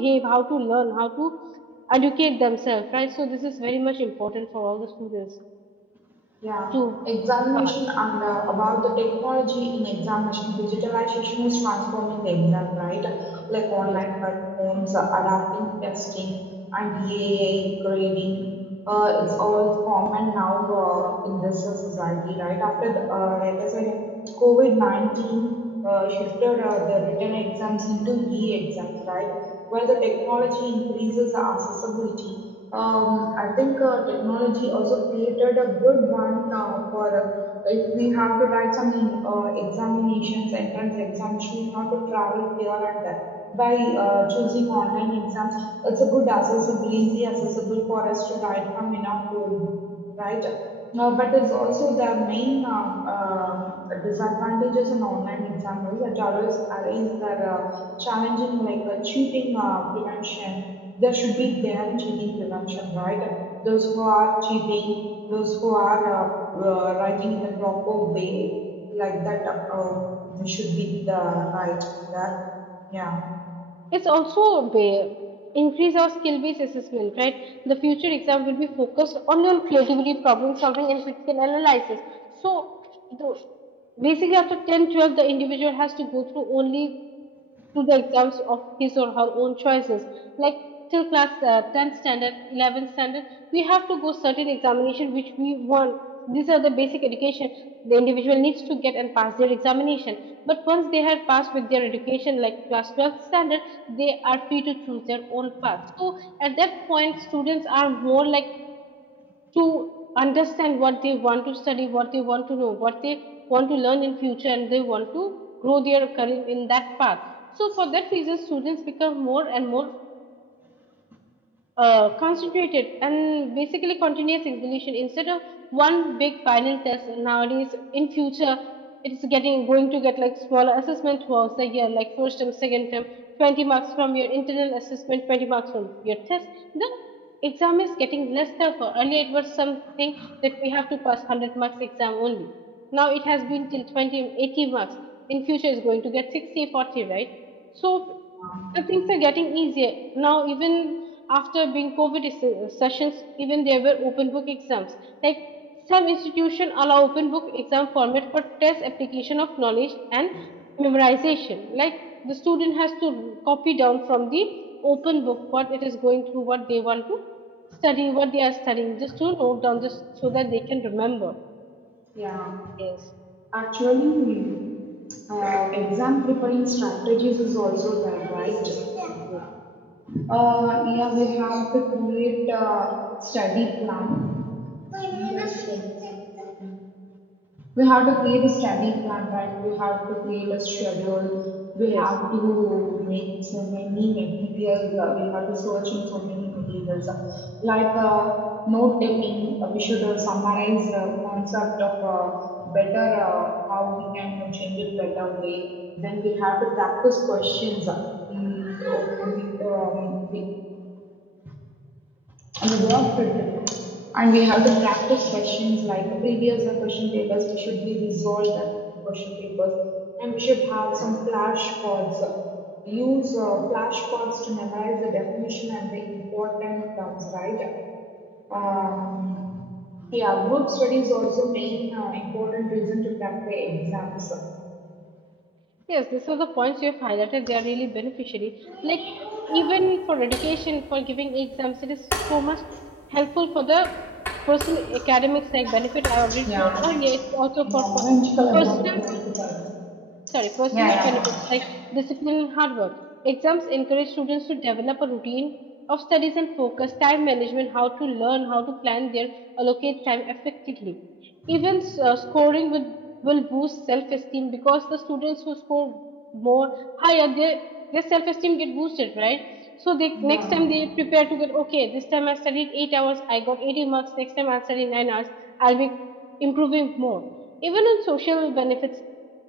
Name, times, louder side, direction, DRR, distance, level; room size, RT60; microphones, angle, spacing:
voice 1, 0.0-1.3 1.9-5.3 6.7-7.0 7.6-7.7 13.8-14.0 73.9-75.1 75.5-77.3 77.7-82.0 82.4-82.7 83.2-83.4 84.0-86.9 87.7-90.0 90.4-90.6 90.9-93.2 93.5-96.0 96.3-97.5 97.8-100.2 100.5-103.6 103.9-108.5 109.6-109.8 110.2-113.2 113.5-115.3 115.6-117.2 117.6-119.9 121.8-125.4 125.7-128.6 129.0-133.1 133.4-136.4 136.7-137.0 137.4-140.1 140.4-142.5 142.9-144.9 145.3-147.3 147.8-148.1 148.7-150.9 151.3-154.9 155.2-155.4 155.9-160.3 160.8-161.9 162.2-164.5 164.8-167.2 167.8-170.0 170.2-171.3 172.8-173.0 179.3-179.4 191.8-192.0 235.9-238.5 238.8-239.0 239.5-242.0 242.3-242.6 243.1-243.9 244.5-247.8 248.5-249.0 250.3-251.2 251.5-251.6 251.9-252.9 253.2-255.5 255.9-259.3 259.6-261.0 261.5-262.9 263.2-266.0 266.3-267.6 267.9-269.4 269.9-275.3 275.6-275.9 276.4-277.2 277.6-279.0, right 3 dB, 30° right, 15 dB, 0.4 m, -22 dB
voice 2, 6.4-6.7 7.0-16.4 16.7-18.5 18.9-24.0 24.4-25.5 25.8-29.4 29.7-32.4 32.7-37.2 37.6-43.2 43.5-49.7 50.2-50.5 50.9-57.7 58.0-60.6 61.0-63.3 63.6-65.0 65.3-68.5 68.9-70.0 70.3-71.8 72.1-72.3 72.9-73.3 105.6-105.7 140.2-140.3 148.4-148.7 170.2-170.3 172.2-172.5 173.5-174.6 175.3-179.5 180.1-182.9 183.2-184.4 184.9-186.7 187.8-191.4 191.7-198.3 198.7-205.6 206.0-208.0 208.3-210.4 211.5-211.6 212.5-213.8 214.1-219.8 220.2-222.3 222.8-227.7 228.5-229.6 230.0-234.4 238.6-239.8 245.7-245.8 246.3-247.0 247.6-249.7 250.3-250.5 250.7-251.7 261.4-261.6 270.2-270.7, right 1 dB, 10° right, 0 dB, 1.9 m, -23 dB
sound 1, 239.5-247.0, equal, 15° left, 2.3 m, -35 dB
15.0 x 13.5 x 5.4 m, 2.4 s
head